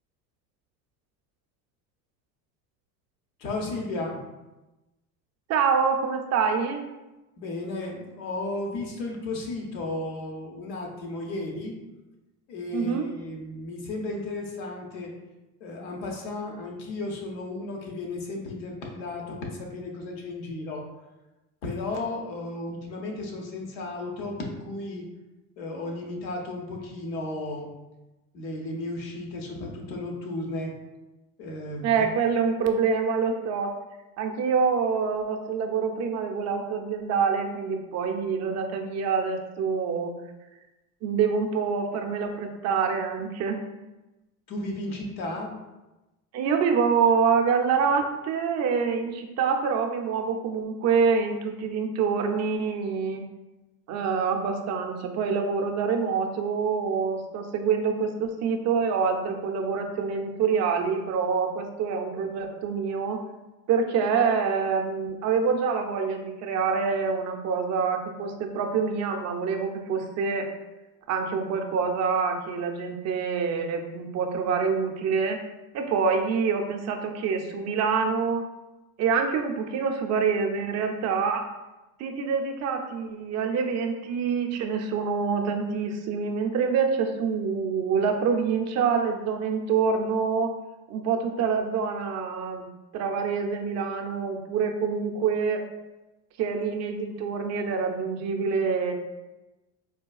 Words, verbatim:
Ciao Silvia, Ciao, come stai? bene, ho visto il tuo sito un attimo ieri Mhm. e mi sembra interessante. Eh, en passant, anch'io sono uno che viene sempre interpellato per sapere cosa c'è in giro, però eh, ultimamente sono senza auto, per cui eh, ho limitato un pochino le, le mie uscite, soprattutto notturne. Eh, Eh, quello è un problema, lo so. Anch'io sul lavoro prima avevo l'auto aziendale, quindi poi l'ho data via, adesso devo un po' farmela prestare anche. Tu vivi in città? Io vivo a Gallarate e in città, però mi muovo comunque in tutti i dintorni, eh, abbastanza. Poi lavoro da remoto, sto seguendo questo sito e ho altre collaborazioni editoriali, però questo è un progetto mio perché ehm, avevo già la voglia di creare una cosa che fosse proprio mia, ma volevo che fosse anche un qualcosa che la gente può trovare utile. E poi ho pensato che su Milano e anche un pochino su Varese, in realtà, siti dedicati agli eventi ce ne sono tantissimi, mentre invece sulla provincia, le zone intorno, un po' tutta la zona tra Varese e Milano, oppure comunque che è lì nei dintorni ed è raggiungibile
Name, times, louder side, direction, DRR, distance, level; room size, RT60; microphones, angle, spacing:
voice 1, 3.4-4.2 7.4-11.7 12.5-15.1 15.6-20.8 21.6-25.1 25.6-27.7 28.3-30.7 31.4-32.1 44.5-45.6, left 2 dB, 85° left, 0 dB, 0.9 m, -34 dB
voice 2, 5.5-6.8 12.7-13.1 31.8-33.7 34.2-40.1 41.0-43.6 46.3-53.2 53.9-63.2 63.7-70.4 71.1-75.4 75.7-78.4 79.0-81.4 82.0-90.5 90.9-92.6 92.9-95.6 96.4-98.9, right 5 dB, 35° right, 4 dB, 0.4 m, -26 dB
3.9 x 2.3 x 2.3 m, 1.0 s
hypercardioid pair, 90°, 49 cm